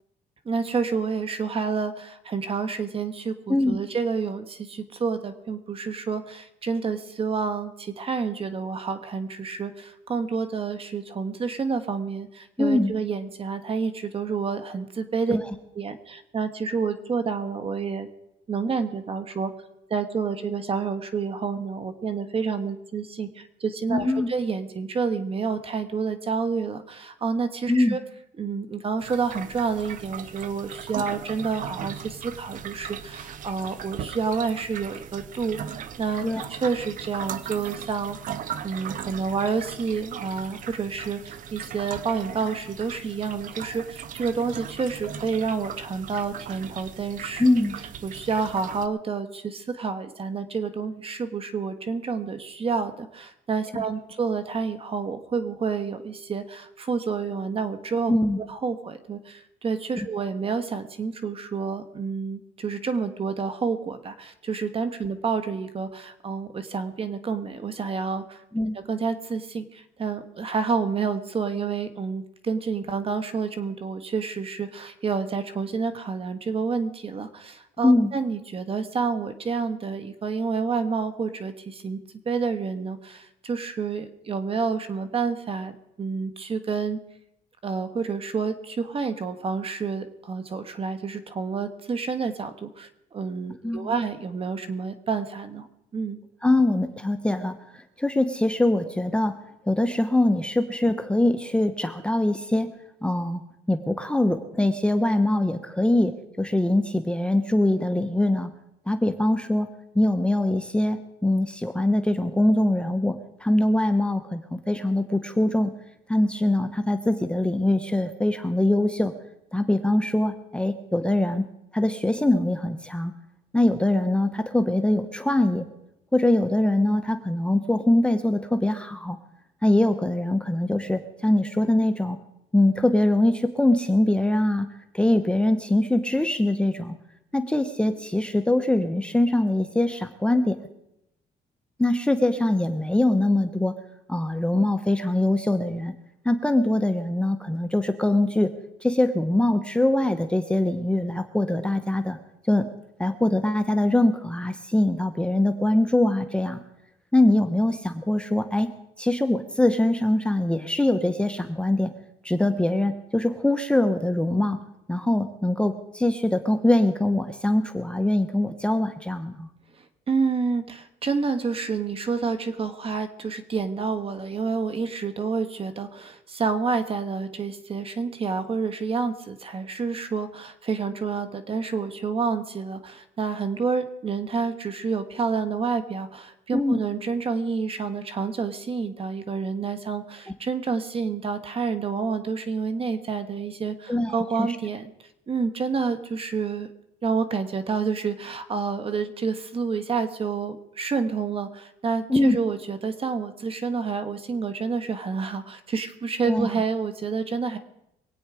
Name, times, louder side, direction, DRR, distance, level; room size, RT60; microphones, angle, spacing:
voice 1, 0.4-15.4 15.7-18.1 18.5-28.0 28.4-38.2 38.6-47.4 48.0-82.0 82.2-87.0 87.6-95.7 95.9-96.2 170.1-194.8 195.3-196.7 197.0-207.6, right 5 dB, 35° right, 9 dB, 1.3 m, -29 dB
voice 2, 3.5-3.8 12.6-12.9 15.3-15.4 23.9-24.3 27.7-28.0 36.2-36.4 47.4-47.7 53.7-53.8 58.1-58.4 60.0-60.1 68.5-68.8 77.8-78.1 93.6-93.9 96.4-99.4 99.7-102.7 103.0-103.4 103.7-108.5 108.9-109.7 109.9-113.2 113.4-115.7 116.1-119.1 119.5-121.5 121.7-123.1 123.5-125.7 126.1-129.2 129.6-132.2 132.5-134.7 134.9-137.0 137.3-140.6 141.8-143.7 144.1-145.9 146.2-148.5 148.8-152.2 152.5-152.7 153.0-156.6 157.1-158.7 159.0-161.9 162.2-164.6 164.9-169.5 186.5-186.8 193.9-194.5 202.1-202.4 206.2-206.5, left 1 dB, 5° left, 8 dB, 0.9 m, -23 dB
sound 1, 29.0-48.9, right 9 dB, 50° right, 0.7 m, -38 dB
23.5 x 9.0 x 4.9 m, 0.83 s
cardioid pair, 110°, 17 cm